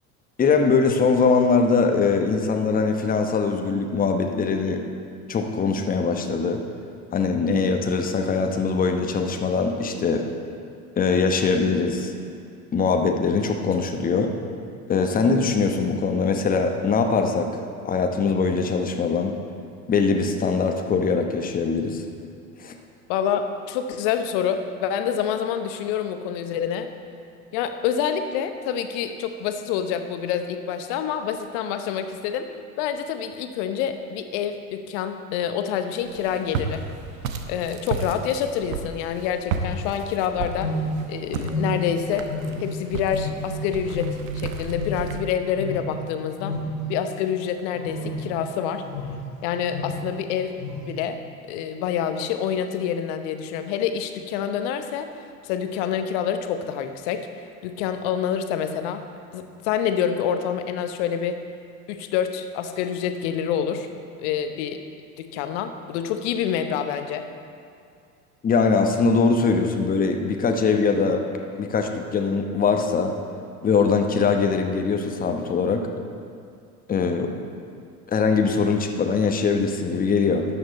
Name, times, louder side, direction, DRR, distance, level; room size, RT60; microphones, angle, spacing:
voice 1, 0.4-4.8 5.3-6.6 7.1-10.2 11.0-12.1 12.7-14.3 14.9-17.5 17.8-19.3 19.9-22.0 22.6-22.8 68.4-71.2 71.6-73.1 73.6-75.8 76.9-77.3 78.1-80.4, left 4 dB, 20° left, 4 dB, 1.0 m, -22 dB
voice 2, 23.1-26.9 27.5-32.5 32.8-36.9 37.5-40.7 41.1-42.3 42.6-46.5 46.9-48.8 49.4-50.5 50.9-51.2 51.5-55.1 55.4-59.0 59.3-61.4 61.9-63.9 64.2-64.8 65.2-67.3, left 8 dB, 50° left, 8 dB, 0.9 m, -27 dB
Walk footsteps, 36.0-45.2, right 5 dB, 65° right, 1.0 m, -33 dB
sound 1, 40.6-41.1 41.4-42.0 42.3-42.8 43.1-43.6 43.9-44.4 44.7-45.2 45.5-45.9 46.4-46.8 47.7-48.3 48.9-49.2 49.7-50.0 50.6-50.9, left 2 dB, 70° left, 2.2 m, -30 dB
12.5 x 8.8 x 4.2 m, 2.3 s
figure-of-eight pair, 75°, 45 cm